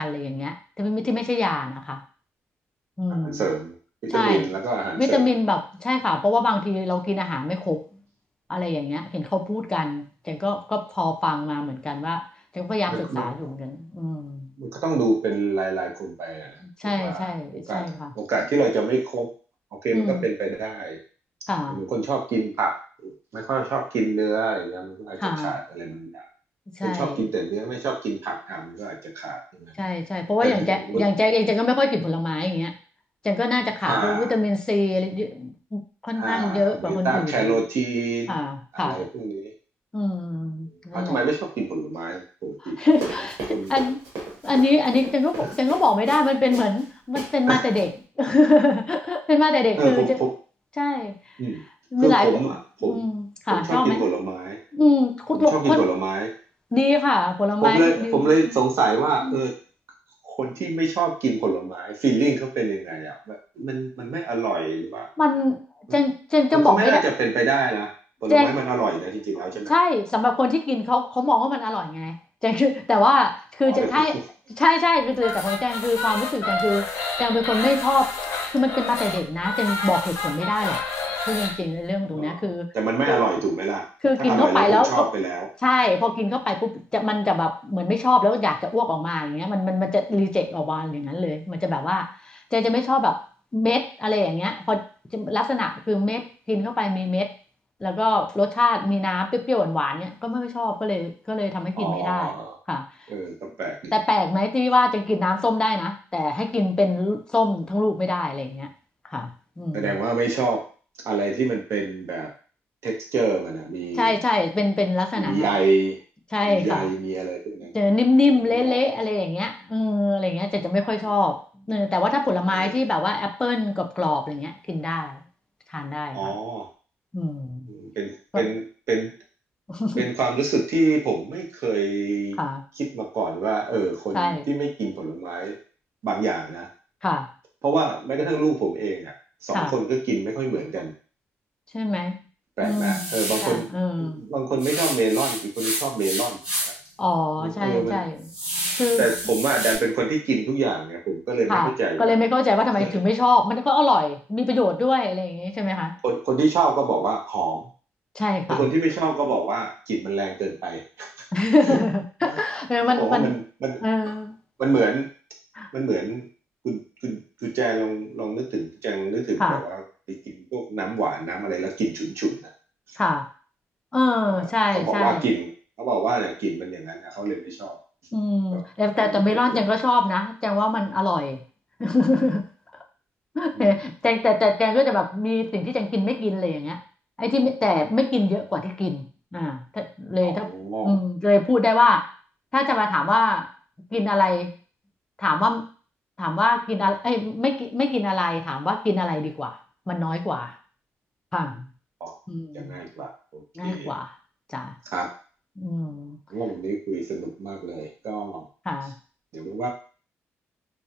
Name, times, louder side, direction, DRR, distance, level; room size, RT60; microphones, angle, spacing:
voice 1, 0.0-2.0 3.0-3.5 4.1-4.5 5.0-7.8 8.5-12.2 12.5-14.5 16.6-18.1 19.9-20.2 21.5-21.8 25.2-25.6 26.8-27.2 29.8-32.7 33.2-37.6 38.3-39.1 39.9-41.2 42.6-44.0 44.4-47.9 48.2-50.2 50.8-51.1 51.9-52.4 52.8-54.0 54.7-55.9 56.7-58.6 59.2-59.4 65.2-65.6 65.9-67.0 68.3-68.6 69.7-72.2 72.4-74.2 74.6-76.9 77.2-78.1 78.5-80.8 81.3-82.6 83.1-83.2 84.0-85.1 85.6-93.2 93.5-94.8 95.1-97.3 97.8-102.3 102.7-102.8 103.9-108.7 109.1-109.3 109.6-109.9 113.9-115.5 116.3-116.9 117.7-121.4 121.7-125.2 125.7-126.4 127.1-127.7 128.3-128.5 129.7-130.0 132.4-132.6 134.1-134.4 137.0-137.3 139.5-139.7 141.7-142.2 142.6-143.1 143.4-144.2 147.0-148.2 148.8-149.1 151.5-151.7 152.0-155.9 158.2-158.6 161.3-163.3 163.8-164.3 165.5-165.7 169.4-169.6 173.0-173.3 173.9-175.2 178.1-181.4 181.8-182.5 183.4-186.8 187.2-189.0 189.3-190.5 190.8-192.1 192.5-193.5 193.9-194.5 195.2-195.6 196.2-199.6 199.9-200.5 201.3-201.7 202.3-202.8 203.6-204.1 204.5-204.7 205.6-206.2 208.7-208.9, left 2 dB, 15° left, 4 dB, 0.3 m, -23 dB
voice 2, 3.2-3.8 4.0-5.2 12.9-13.5 14.6-16.5 16.8-17.9 18.2-19.3 19.8-21.0 21.7-26.2 26.8-29.7 30.4-31.0 33.9-34.3 36.1-38.4 38.7-39.5 40.9-42.8 43.5-43.7 47.5-47.7 49.8-50.3 51.4-51.6 52.0-52.6 52.8-53.0 53.5-54.6 55.3-56.3 57.6-59.5 60.2-65.1 66.5-67.9 68.2-69.7 73.6-73.9 82.1-82.4 82.7-83.8 84.2-85.5 101.8-102.6 103.1-103.9 109.7-110.6 111.0-112.3 112.8-114.1 115.1-116.0 116.4-117.7 118.5-118.8 122.5-122.7 126.1-126.7 127.7-129.1 130.0-132.4 132.8-135.6 136.0-136.7 137.6-139.1 139.4-140.9 142.6-143.7 144.0-146.7 147.4-148.1 149.0-152.2 152.8-152.9 156.0-157.6 158.5-161.3 161.6-161.8 162.2-162.4 162.9-163.8 164.6-165.1 165.7-166.3 166.6-169.8 170.1-172.4 174.3-174.5 174.7-175.5 175.8-177.8 178.5-178.6 179.0-179.6 183.5-183.7 190.2-190.9 202.0-202.1 202.5-203.9 204.9-205.1 206.3-208.4 209.3-209.7, right 3 dB, 60° right, 1 dB, 0.6 m, -26 dB
Run, 42.9-46.8 47.1-47.3 47.7-47.9, right 3 dB, 90° right, 1.0 m, -35 dB
sound 1, 75.1-81.6, left 3 dB, 85° left, 0.4 m, -29 dB
sound 2, 142.6-143.6 144.6-146.9 147.3-147.4 147.9-149.8, equal, 20° right, 0.9 m, -29 dB
2.2 x 2.0 x 2.7 m, 0.39 s
cardioid pair, 130°, 5 cm